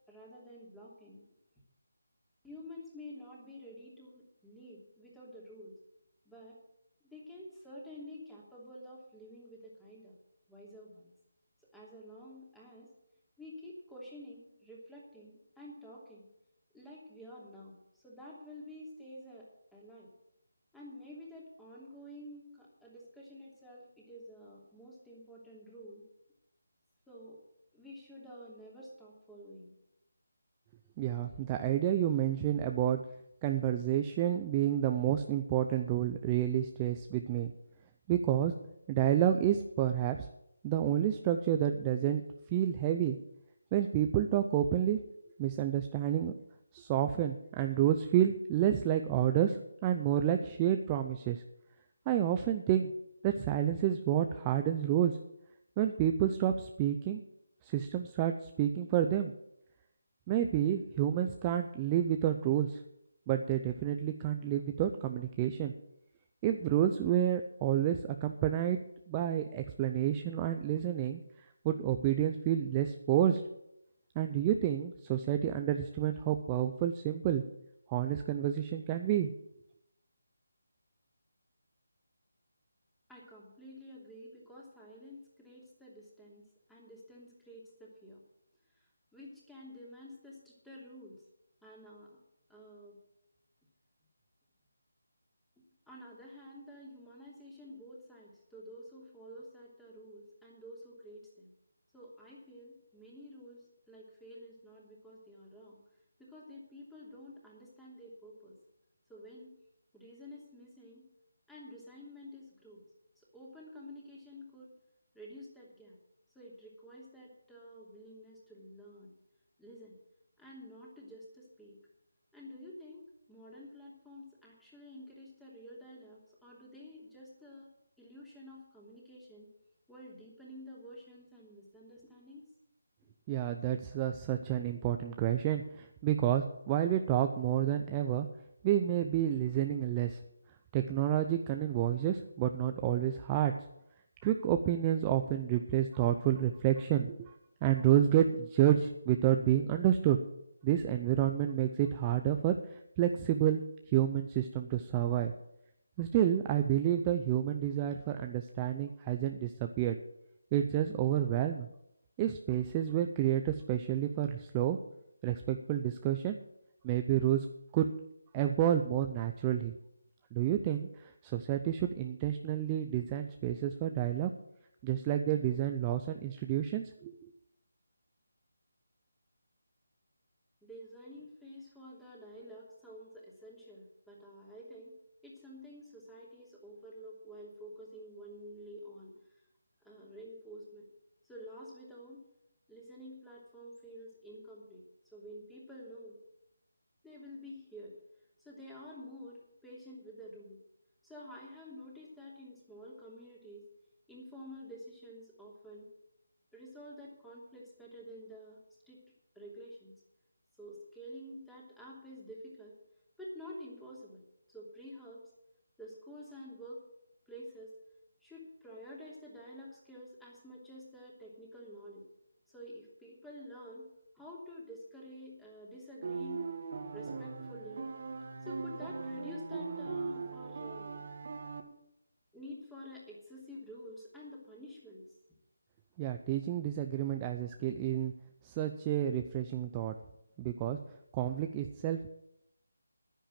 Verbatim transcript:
rather than blocking. Humans may not be ready to live without the rules, but they can certainly capable of living with the kinder, wiser ones. So as long as we keep questioning, reflecting, and talking like we are now, so that will be stays a- alive. And maybe that ongoing co- uh, discussion itself, it is a most important rule. So we should uh, never stop following. Yeah, the idea you mentioned about conversation being the most important rule really stays with me because dialogue is perhaps the only structure that doesn't feel heavy. When people talk openly, misunderstanding soften and rules feel less like orders and more like shared promises. I often think that silence is what hardens rules. When people stop speaking, systems start speaking for them. Maybe humans can't live without rules, but they definitely can't live without communication. If rules were always accompanied by explanation and listening, would obedience feel less forced? And do you think society underestimates how powerful simple, honest conversation can be? I completely agree because silence creates the distance and distance creates the fear, which can demand the stricter rules. And uh, uh, on other hand, the humanization both sides, to those who follows that uh, rules and those who creates them. So I feel many rules like fail is not because they are wrong, because the people don't understand their purpose. So when reason is missing and resignment is grows, so open communication could reduce that gap. So it requires that uh, willingness to learn, listen, and not to just to speak. And do you think modern platforms actually encourage the real dialogues, or do they just the illusion of communication while deepening the versions and misunderstandings? Yeah, that's uh, such an important question because while we talk more than ever, we may be listening less. Technology connects voices but not always hearts. Quick opinions often replace thoughtful reflection, and rules get judged without being understood. This environment makes it harder for flexible human system to survive. Still, I believe the human desire for understanding hasn't disappeared. It's just overwhelmed. If spaces were created specially for slow, respectful discussion, maybe rules could evolve more naturally. Do you think society should intentionally design spaces for dialogue, just like they design laws and institutions? Designing space for the dialogue sounds essential, but uh, I think it's something societies overlook while focusing only on uh, reinforcement. So, loss without listening platform feels incomplete. So, when people know they will be here. So they are more patient with the rule. So I have noticed that in small communities, informal decisions often resolve that conflicts better than the strict regulations. So scaling that up is difficult but not impossible. So perhaps the schools and workplaces should prioritize the dialogue skills as much as the technical knowledge. So if people learn how to discourage uh, disagreeing respectfully, so could that reduce that uh, for uh, need for uh, excessive rules and the punishments? Yeah, teaching disagreement as a skill is such a refreshing thought because conflict itself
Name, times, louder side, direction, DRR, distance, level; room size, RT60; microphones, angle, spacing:
voice 1, 0.1-1.2 2.4-5.7 6.2-6.6 7.0-10.2 10.5-11.1 11.7-12.9 13.4-16.3 16.7-20.1 20.7-26.0 27.1-27.4 27.7-29.7 83.1-86.4 86.7-88.2 89.1-91.2 91.6-92.2 92.5-93.0 95.6-101.5 101.9-105.8 106.2-108.5 109.1-109.6 109.9-111.1 111.5-112.8 113.3-114.7 115.1-116.0 116.3-119.1 119.6-120.0 120.4-121.8 122.3-127.7 128.0-129.5 129.9-132.4 180.6-185.0 185.2-189.2 189.8-190.9 191.2-192.2 192.7-194.8 195.1-196.2 197.0-197.9 198.4-200.6 201.0-203.6 204.1-205.9 206.5-208.6 208.9-209.0 209.3-209.9 210.6-212.7 213.2-214.2 214.5-215.2 215.8-216.8 217.3-217.7 218.2-222.1 222.5-226.5 226.9-227.9 228.4-231.0 232.3-235.1, equal, 5° left, -5 dB, 3.0 m, -49 dB
voice 2, 31.0-33.0 33.4-37.5 38.1-38.5 38.9-40.3 40.6-42.2 42.5-43.2 43.7-45.0 45.4-46.3 46.7-51.4 52.1-52.9 53.2-55.2 55.8-57.2 57.6-59.3 60.3-62.8 63.3-65.7 66.4-68.8 69.1-71.2 71.6-73.4 74.2-77.4 77.9-79.3 133.3-138.3 138.6-140.2 140.7-143.5 144.2-147.3 147.6-150.2 150.6-153.6 153.9-155.3 156.0-160.0 160.5-161.7 162.2-164.8 165.2-166.4 166.8-167.5 167.7-167.9 168.3-169.7 170.3-174.3 174.8-177.2 236.0-238.1 238.4-239.9 240.4-240.8 241.1-242.1, right 11 dB, 20° right, 6 dB, 0.6 m, -29 dB
sound 1, 226.0-231.6, right 4 dB, 50° right, 1.7 m, -40 dB
10.0 x 10.0 x 7.5 m, 0.80 s
figure-of-eight pair, 165°, 0 cm